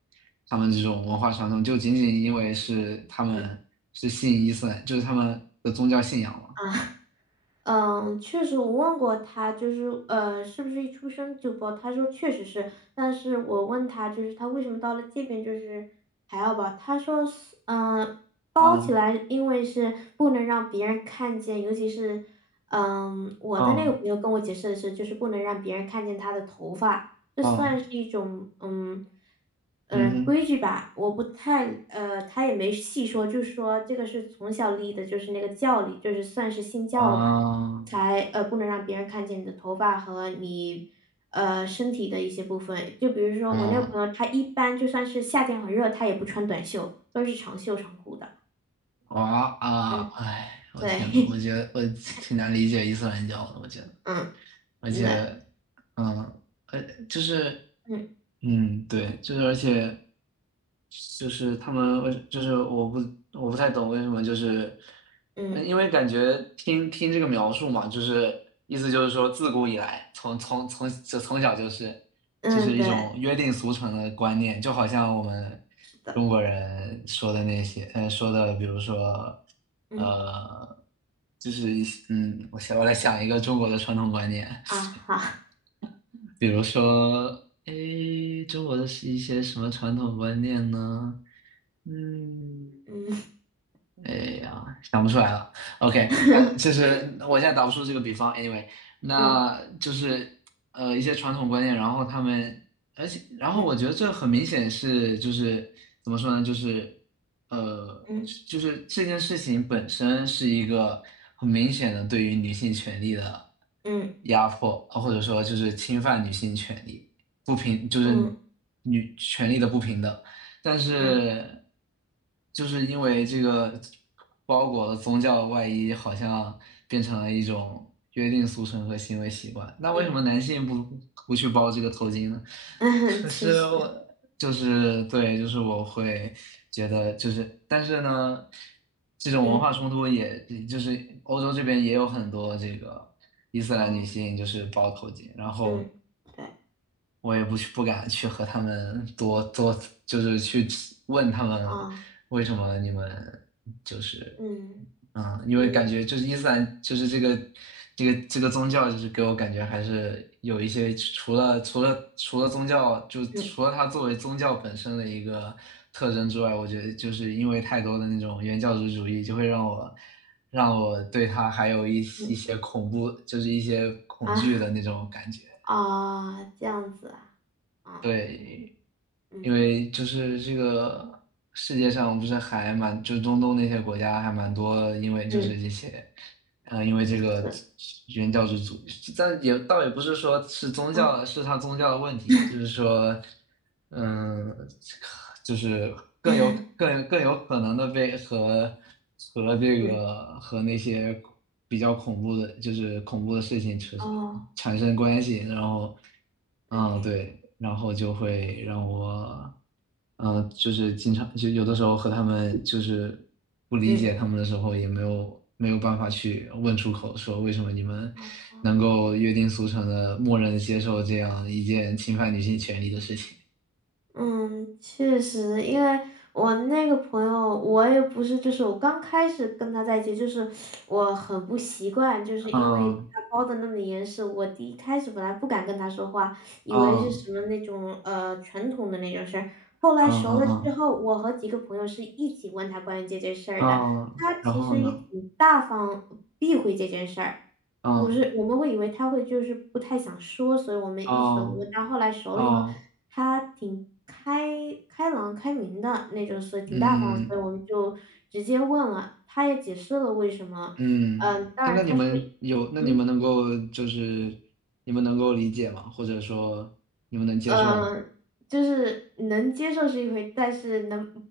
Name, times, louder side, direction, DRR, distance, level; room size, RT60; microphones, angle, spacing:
voice 1, 0.5-3.6 3.9-6.5 18.6-18.9 23.6-23.9 27.4-27.8 29.9-30.3 36.9-37.9 43.5-43.9 49.1-53.9 54.8-55.3 56.0-56.3 56.7-57.6 58.4-60.0 60.9-65.0 65.5-68.4 68.7-71.9 72.5-75.6 76.1-79.3 80.0-80.7 81.4-84.9 86.2-87.4 87.7-91.1 91.9-92.8 94.0-100.3 100.7-102.6 103.0-106.9 107.5-108.0 108.3-113.4 114.2-117.0 117.5-118.3 118.8-121.6 122.5-123.8 124.5-127.8 128.2-131.0 131.3-132.8 133.1-134.0 134.4-138.7 139.2-143.0 143.5-145.8 147.2-153.3 153.9-154.3 155.1-170.2 170.5-175.6 178.0-178.7 179.4-181.2 181.5-186.3 186.7-193.3 193.9-196.5 196.8-198.9 199.2-201.2 201.7-204.1 204.6-205.9 206.7-207.3 207.6-209.5 210.2-213.2 213.7-223.3 232.5-233.1 236.7-237.2 240.0-240.6 243.6-245.0 247.8-248.2 251.1-251.6 252.4-252.8 256.7-257.3 260.8-261.3 261.6-264.4 264.9-266.7 267.1-267.9, right 5 dB, 65° right, 6 dB, 0.4 m, -26 dB
voice 2, 6.6-6.9 7.7-12.6 13.0-15.8 16.3-17.4 17.7-18.1 18.6-22.2 22.7-27.0 27.4-29.0 29.9-37.2 37.9-40.8 41.3-46.9 47.1-48.2 49.9-50.0 50.8-51.2 54.1-54.3 54.9-55.2 57.9-58.0 65.4-65.6 72.4-73.0 79.9-80.1 84.7-85.3 92.9-93.3 96.1-96.5 96.8-97.0 99.2-99.3 103.5-103.6 108.1-108.3 113.8-114.1 118.0-118.3 121.0-121.1 129.9-130.1 132.8-133.6 139.4-139.6 143.7-144.0 145.6-145.8 146.4-146.5 151.7-152.0 154.4-154.8 155.6-155.8 163.3-163.4 172.2-172.3 174.3-174.6 175.7-176.9 177.2-177.3 177.9-178.0 179.3-179.5 185.3-185.5 187.0-187.5 190.9-191.1 192.3-192.5 196.3-196.6 199.8-199.9 204.0-204.4 206.7-206.9 213.9-214.0 218.1-218.7 224.1-232.9 233.3-243.8 244.2-246.0 246.4-247.3 248.0-252.6 253.1-253.8 254.1-257.9 258.3-260.7 261.2-261.8 262.1-262.2 262.8-263.0 267.5-268.0 268.5-271.0, right 1 dB, 20° right, 3 dB, 0.6 m, -27 dB
6.3 x 2.3 x 2.3 m, 0.38 s
head